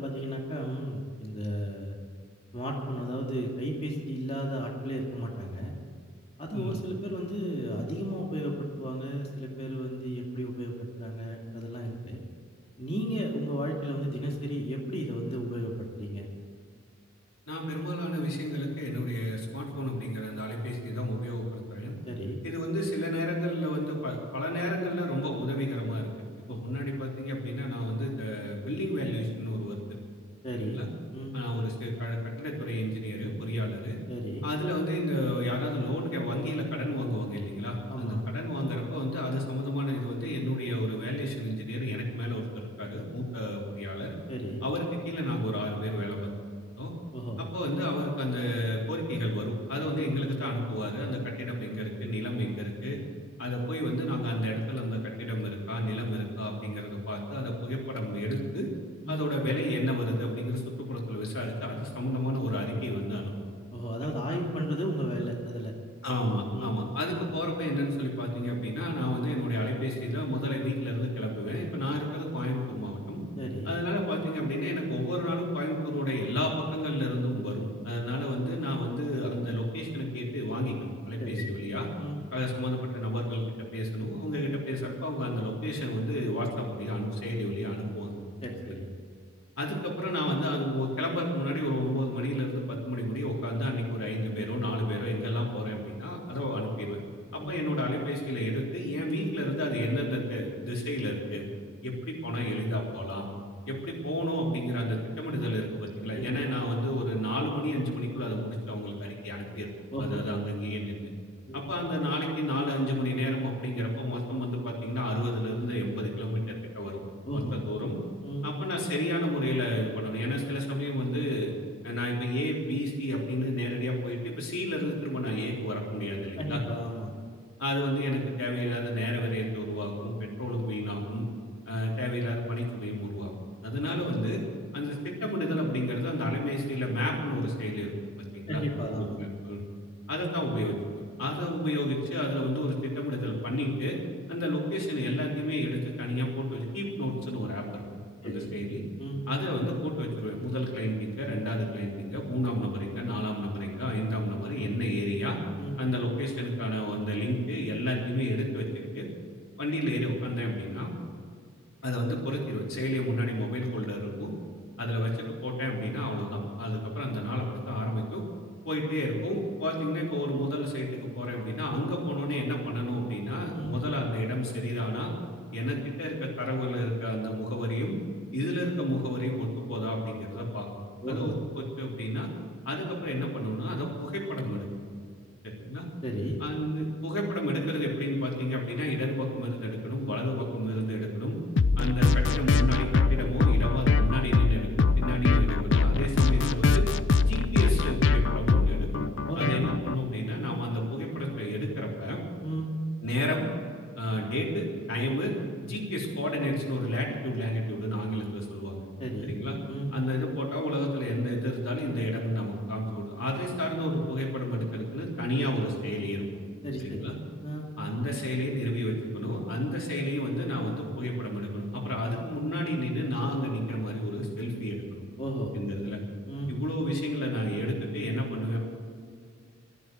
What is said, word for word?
பார்த்தீங்கன்னாக்கா, இந்த smart phone அதாவது கைபேசி இல்லாத ஆட்களே இருக்க மாட்டாங்க. அதுவும் ம். சில பேர் வந்து அதிகமா உபயோகப்படுத்துவாங்க. சில பேர் வந்து எப்படி உபயோகப்படுத்துறாங்க, அதெல்லாம் இருக்கு. நீங்க உங்க வாழ்க்கையில வந்து தினசரி எப்படி இத வந்து உபயோகப்படுத்துறீங்க? நான் பெரும்பாலான விஷயங்களுக்கு என்னுடைய ஸ்மார்ட் போன் அப்படிங்கிற அந்த அலைபேசியை தான் உபயோகப்படுத்துறேன். சரி. இது வந்து சில நேரங்கள்ல வந்து ப பல நேரங்கள்ல ரொம்ப உதவிகரமா இருக்கு. இப்போ முன்னாடி பார்த்தீங்க அப்படின்னா, நான் வந்து இந்த பில்டிங் வேல்யூவேஷன் ஒரு ஒர்க் இருக்கு. சரி. சரிங்களா? ம். நான் ஒரு சி க கட்டிடத்துறை என்ஜினியர், பொறியாளரு. சரி. அதுல வந்து இந்த யாராவது லோன் கே வங்கியில கடன் வாங்குவாங்க இல்லைங்களா? அந்த ஆமா. கடன் வாங்குறப்ப வந்து அது சம்மந்தமான இது வந்து என்னுடைய ஒரு வேல்யூவேஷன் இன்ஜினியர் எனக்கு மேல ஒருத்தர் இருக்காரு. மூத்த பொறியாளர். சரி. அவருக்கு கீழ நாங்க ஒரு ஆறு பேர் வேலை பார்த்துட்டு இருந்தோம். ஓஹோ! அப்போ வந்து அவருக்கு அந்த கோரிக்கைகள் வரும். அத வந்து எங்களுக்கு தான் அனுப்புவாரு. அந்த கட்டிடம் எங்க இருக்கு? நிலம் எங்க இருக்கு? அத போய் வந்து நாங்க அந்த இடத்துல அந்த கட்டிடம் இருக்கா? நிலம் இருக்கா? அப்படிங்கிறத பார்த்து அத புகைப்படம் எடுத்து, ம். அதோட விலை என்ன வருது? அப்படிங்கிற சுற்றுப்புறத்தில விசாரிச்சு அது சம்மந்தமான ஒரு அறிக்கை வந்து அனுப்புவோம். ஓஹோ! அதாவது ஆய்வு பண்றது உங்க வேலை அதுல. ஆமா, ம். ஆமா. அதுக்கு போறப்ப என்னன்னு சொல்லி பார்த்தீங்க அப்படின்னா, நான் வந்து என்னுடைய அலைபேசியில முதல்ல வீட்ல இருந்து கிளம்புவேன். இப்ப நான் இருக்கிறது கோயம்புத்தூர் மாவட்டம். சரி. அதனால பார்த்தீங்க அப்படின்னா, எனக்கு ஒவ்வொரு நாளும் கோயம்புத்தூரோட எல்லா பக்கங்கள்ல இருந்தும் வரும். அதனால வந்து நான் வந்து அந்த லொகேஷன கேட்டு வாங்கிக்கணும் சரி. அலைபேசி வழியா. ம். அது சம்மந்தப்பட்ட நபர்கள் கிட்ட பேசணும். அவங்க கிட்ட பேசுறப்ப அவங்க அந்த லொகேஷன் வந்து WhatsApp வழியா அனு செயலி வழியா அனுப்புவாங்க. சரி, சரி. அதுக்கப்புறம் நான் வந்து அது ஒ கிளம்புறதுக்கு முன்னாடி ஒரு ஒன்பது மணியிலிருந்து பத்து மணி முடிய உட்கார்ந்து அன்னைக்கு ஒரு ஐந்து பேரோ, நாலு பேரோ எங்கெல்லாம் போறேன் அப்படின்னா, அத அனுப்பிருவேன். அப்ப என்னோட அலைபேசியில எடுத்து என் வீட்ல இருந்து அது எந்தெந்த தி திசையில இருக்கு, எப்படி போனா எளிதா போலாம், எப்படி போணும் அப்படிங்கிற அந்த திட்டமிடுதல் இருக்கு பார்த்தீங்களா? ஏன்னா நான் வந்து ஒரு நாலு மணி அஞ்சு மணிக்குள்ள அத முடிச்சுட்டு அவங்களுக்கு அறிக்கை அனுப்பியிருக்கணும். ஓஹோ! அதாவது அங்கங்கேயே நின்னு. அப்ப அந்த நாளைக்கு நாலு, அஞ்சு மணி நேரம் அப்படிங்கிறப்போ மொத்தம் வந்து பார்த்தீங்கன்னா, அறுபதிலிருந்து எண்பது கிலோமீட்டர் கிட்ட வரும் ஓஹோ! மொத்த தூரம். ம். அப்ப நான் சரியான முறையில இது பண்ணணும். ஏன்னா சில சமயம் வந்து நான் இப்ப ஏ, பி, சி அப்படின்னு நேரடியா போயிட்டு, இப்ப சில இருந்து திரும்ப நான் ஏக்கு வர முடியாது இல்லைங்களா? கண்டிப்பா. ஆமா. அது வந்து எனக்கு தேவையில்லாத நேர விரயத்த உருவாக்கும், பெட்ரோலும் வீணாகும், அ தேவையில்லாத பணிச்சுமையும் உருவாகும். அதனால வந்து அந்த திட்டமிடுதல் அப்படிங்கிறது அந்த அலைபேசியில மேப்னு ஒரு செயலி இருக்கும் பார்த்தீங்களா? கண்டிப்பா. ஆமா. அத தான் உபயோகிப்பேன். அத உபயோகிச்சு அதுல வந்து ஒரு திட்டமிடுதல் பண்ணிட்டு, அந்த லொகேஷன் எல்லாத்தையுமே எடுத்து தனியா போட்டு வச்சு கீப் நோட்ஸ்ன்னு ஒரு ஆப் இருக்கும். அந்த சரி. செயலி. ம். அத வந்து போட்டு வச்சுருவேன். முதல் கிளையண்ட் எங்க, இரண்டாவது கிளையண்ட் எங்க, மூணாம் நபர் எங்க, நாலாம் நபர் எங்க, ஐந்தாம் நபர் என்ன ஏரியா, ம். அந்த லொகேஷனுக்கான அந்த லிங்க் எல்லாத்தையுமே எடுத்து வச்சுக்கிட்டு, வண்டியில ஏறி உட்கார்ந்தேன் அப்படின்னா, அத வந்து பொருத்திருவேன். செயலிய முன்னாடி மொபைல் ஹோல்டர் இருக்கும். அதுல வச்சுட்டு போட்டேன் அப்படின்னா அவ்வளோதான். அதுக்கப்புறம் அந்த நாள் அப்படித்தான் ஆரம்பிக்கும். போயிட்டே இருக்கும். பார்த்தீங்கன்னா, இப்போ ஒரு முதல் சைட்டுக்கு போறேன் அப்படின்னா, அங்க போனோனே என்ன பண்ணணும் அப்படின்னா, ம். முதல்ல அந்த இடம் சரிதானா? எனக்கிட்ட இருக்க தரவுல இருக்க அந்த முகவரியும், இதுல இருக்க முகவரியும் ஒத்துப்போதா அப்படிங்கிறத பார்க்கணும். அது ஓஹோ! ஒத்துப்போச்சு அப்படின்னா, அதுக்கப்புறம் என்ன பண்ணணும்னா, அத புகைப்படம் எடுக்கணும். சரிங்களா? சரி. அந்த புகைப்படம் எடுக்கிறது எப்படின்னு பார்த்தீங்க அப்படின்னா, இடது பக்கம் இருந்து எடுக்கணும், வலது பக்கம் இருந்து எடுக்கணும். அந்த கட்டிடம் முன்னாடி கட்டிடமோ, இடமோ அதுக்கு முன்னாடி நின்னு எடுக்கணும். பின்னாடியும் எடுக்கணும். அதே சமயத்துல வந்து ஜிபிஎஸ் புகைப்படம் ஒண்ணு எடுக்கணும். அது ஓஹோ! என்ன பண்ணும் அப்படின்னா, நாம அந்த புகைப்படத்த எடுக்கிறப்ப, ம். நேரம், அ டேட்டு, டைமு, ஜிபிஎஸ் கோஆர்டினேட்ஸ்ன்னு ஒரு லேட்டிட்யூட், லாங்கிட்யூடுன்னு ஆங்கிலத்துல சொல்லுவாங்க. சரி. சரிங்களா? ம். அந்த இது போட்டா உலகத்துல எந்த இது இருந்தாலும் இந்த இடம்னு நமக்கு காமிச்சு விடும். அதை சார்ந்த ஒரு புகைப்படம் எடுக்கிறதுக்குன்னு தனியா ஒரு செயலி இருக்கும். சரி, சரி. சரிங்களா? ஆ. அந்த செயலிய நிறுவி வச்சுக்கணும். அந்த செயலிய வந்து நான் வந்து புகைப்படம் எடுக்கணும். அப்புறம் அதுக்கு முன்னாடி நின்னு நான் அங்க நிக்கிற மாரி ஒரு செல்ஃபி எடுக்கணும். ஓஹோ! இந்த இதுல. ம். இவ்வளோ விஷயங்கள நான் எடுத்துட்டு என்ன பண்ணுவேன்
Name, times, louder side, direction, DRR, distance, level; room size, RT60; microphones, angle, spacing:
voice 1, 0.0-1.9 2.5-5.7 6.4-12.2 12.8-16.3 22.1-22.4 26.5-26.8 30.4-30.8 31.1-31.3 34.1-34.4 37.9-38.2 44.3-44.6 47.1-47.4 59.0-59.3 63.7-65.7 66.5-66.8 73.4-73.7 81.2-81.5 82.0-82.2 88.4-88.9 97.3-97.5 106.1-106.3 109.9-110.2 111.5-111.7 117.3-117.6 118.2-118.5 126.4-127.1 138.5-139.2 148.2-148.5 149.0-149.2 155.6-155.8 173.5-173.8 181.0-181.4 186.0-186.4 199.2-199.6 202.4-202.7 209.0-209.3 209.7-209.9 216.6-217.2 217.4-217.7 225.2-225.5 226.3-226.5, right 1 dB, 30° left, 0 dB, 2.3 m, -34 dB
voice 2, 17.5-22.0 22.4-26.1 26.5-30.0 30.5-30.9 31.3-34.0 34.4-44.1 44.6-46.3 46.8-46.9 47.4-53.0 53.4-58.7 59.1-63.3 64.3-64.4 66.0-73.2 73.6-81.9 82.3-83.4 83.7-88.1 88.6-88.7 89.6-97.0 97.3-101.4 101.8-103.3 103.7-109.7 110.0-111.1 111.5-117.0 117.3-118.0 118.4-121.5 121.8-126.6 127.6-131.2 131.7-133.3 133.6-134.4 134.7-138.6 138.9-139.6 140.1-140.7 141.2-144.0 144.3-147.8 148.2-148.8 149.3-155.4 155.8-159.1 159.6-160.9 161.8-164.3 164.8-168.2 168.6-175.1 175.5-178.0 178.3-182.3 182.6-184.8 185.4-185.8 186.4-191.4 191.8-196.8 197.2-199.1 199.4-202.2 203.0-203.5 204.0-205.3 205.6-208.9 209.2-209.6 209.9-216.2 216.8-217.1 217.8-225.0 225.5-226.0 226.5-228.6, equal, 85° left, -2 dB, 3.8 m, -31 dB
sound 1, 191.6-199.9, left 4 dB, 60° left, 0.4 m, -24 dB
13.5 x 11.0 x 7.9 m, 2.1 s
head